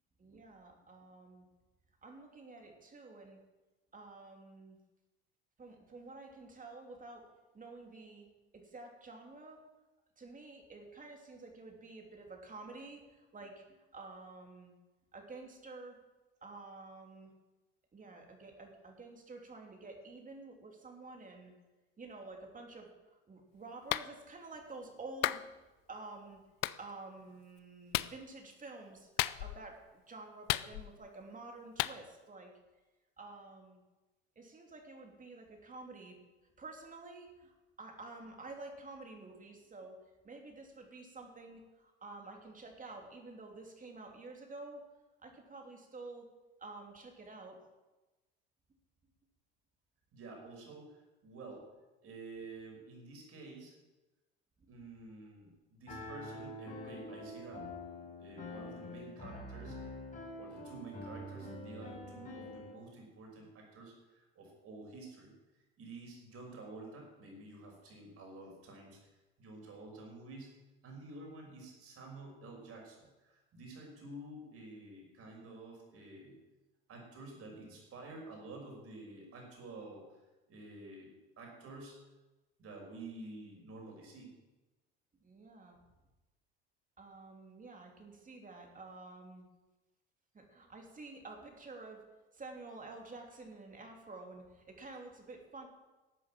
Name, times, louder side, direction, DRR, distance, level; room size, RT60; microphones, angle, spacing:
voice 1, 0.2-1.4 2.0-3.4 3.9-4.8 5.6-7.3 7.5-8.3 8.5-9.6 10.2-14.7 15.1-16.0 16.4-17.3 17.9-21.5 22.0-25.4 25.9-26.4 26.8-32.5 33.2-33.8 34.3-36.2 36.6-40.0 40.2-44.8 45.2-46.3 46.6-47.6 54.6-54.7 85.2-85.8 87.0-89.4 90.3-92.0 92.3-95.7, right 3 dB, 25° right, 2 dB, 3.1 m, -50 dB
Clapping, 23.9-24.1 25.2-25.4 26.6-26.8 27.9-28.1 29.2-29.6 30.5-31.1 31.8-32.0, left 18 dB, 75° left, 0.6 m, -33 dB
voice 2, 50.1-51.7 52.0-53.8 54.7-57.7 58.2-59.9 60.4-65.4 65.8-69.0 69.4-70.5 70.8-76.4 76.9-80.2 80.5-82.0 82.6-84.3, right 2 dB, 50° right, 0 dB, 6.1 m, -50 dB
Piano, 55.9-62.7, left 1 dB, 25° left, 5.0 m, -46 dB
13.0 x 8.5 x 7.5 m, 1.1 s
hypercardioid pair, 75°, 30 cm